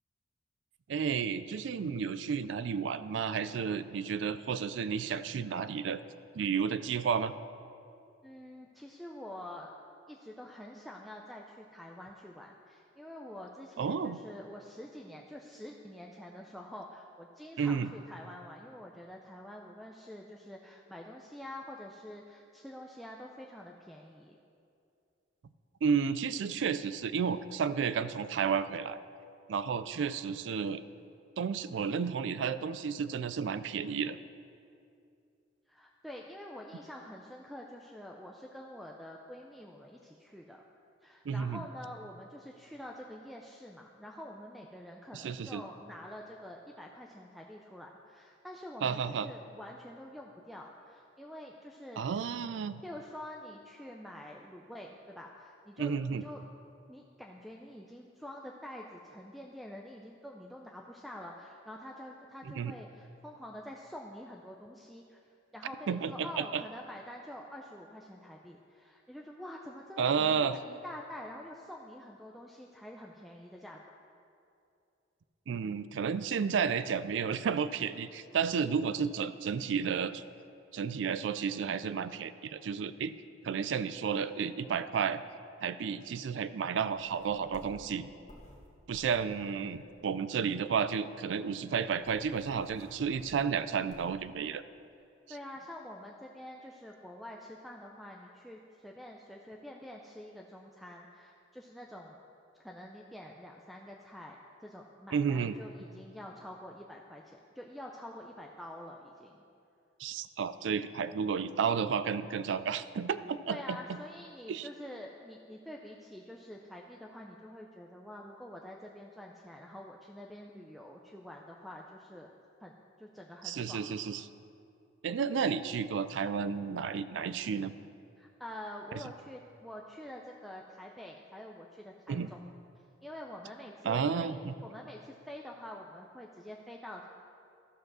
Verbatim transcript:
哎，最近有去哪里玩吗？还是你觉得，或者是你想去哪里的旅游的计划吗？嗯，其实我一直都很想要再去台湾去玩，因为我之前就哦，是我十几年，就十几年前的时候，我经常嗯，去台湾玩，因为我觉得台湾无论是就是买东西啊，或者是吃东西啊，都非常的便宜。嗯，其实确实是因为我上个月刚从台湾回来，然后确实是东西，我认同你，它的东西是真的是蛮便宜的。对，因为我印象很深刻，就是我是跟我的闺蜜我们一起去的。嗯哼哼，然后呢，我们就是去到这个夜市嘛，然后我们每个人可能是是是，就拿了这个一百块钱台币出来，但是我们就哈哈哈是完全都用不掉，因为就是啊，譬如说你去买卤味，对吧？你就嗯哼哼，你就你感觉你已经装的袋子沉甸甸了，你已经都你都拿不下了，然后他就他嗯哼，就会疯狂的再送你很多东西，然后跟你说哦，可能买单就二十五块钱台币。你就觉得哇，怎么这么便宜？啊，他一大袋，然后又送你很多东西，才很便宜的价格。嗯，可能现在来讲没有那么便宜，但是如果是整整体的整体来说，其实还是蛮便宜的。就是诶，可能像你说的，诶，一百块台币，其实还买到好多好多东西，不像我们这里的话，就可能五十块、一百块，基本上好像就吃一餐两餐，然后就没了。对啊，像我们这边就是国外吃饭的话，你去随便随随便便吃一个中餐，就是那种可能你点两三个菜，这种买单嗯，就已经要超过一百块钱，就要超过一百刀了已经。哦，这个还如果以刀的话更更糟糕。对啊，所以你就是你你对比起就是台币的话，你就会觉得哇，如果我在这边赚钱，然后我去那边旅游去玩的话，就是很就整个很是是爽。是是是，诶，那那你去过台湾哪一哪一区呢？呃，我还是有去，我去了这个台北，还有我去的台嗯中，因为我们每次啊，飞，我们每次飞的话，我们会直接飞到。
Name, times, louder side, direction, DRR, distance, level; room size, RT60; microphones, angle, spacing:
voice 1, 0.9-6.0 6.3-7.3 13.8-14.2 17.6-17.9 25.8-29.0 29.5-30.8 31.4-34.2 41.3-41.7 45.1-45.6 48.8-49.3 52.0-52.8 55.8-56.2 62.4-62.7 65.9-66.6 70.0-70.6 75.5-80.2 80.7-83.1 83.4-85.2 85.6-88.1 88.9-94.6 105.1-105.6 110.0-114.0 114.5-114.7 123.4-124.2 125.0-127.7 132.1-132.3 133.8-134.5, right 6 dB, 75° right, 14 dB, 0.4 m, -32 dB
voice 2, 8.2-9.7 10.1-24.4 35.7-40.6 41.0-52.5 52.8-56.4 56.9-65.2 65.5-73.8 95.3-102.2 102.6-104.4 104.6-109.4 113.5-122.3 122.6-122.7 123.0-123.8 128.2-132.6 133.0-137.1, left 1 dB, ahead, -1 dB, 0.4 m, -47 dB
sound 1, 86.9-90.6 90.9-91.0 91.3-91.4 91.7-94.3, equal, 40° left, 1.4 m, -55 dB
13.5 x 4.9 x 6.2 m, 2.5 s
head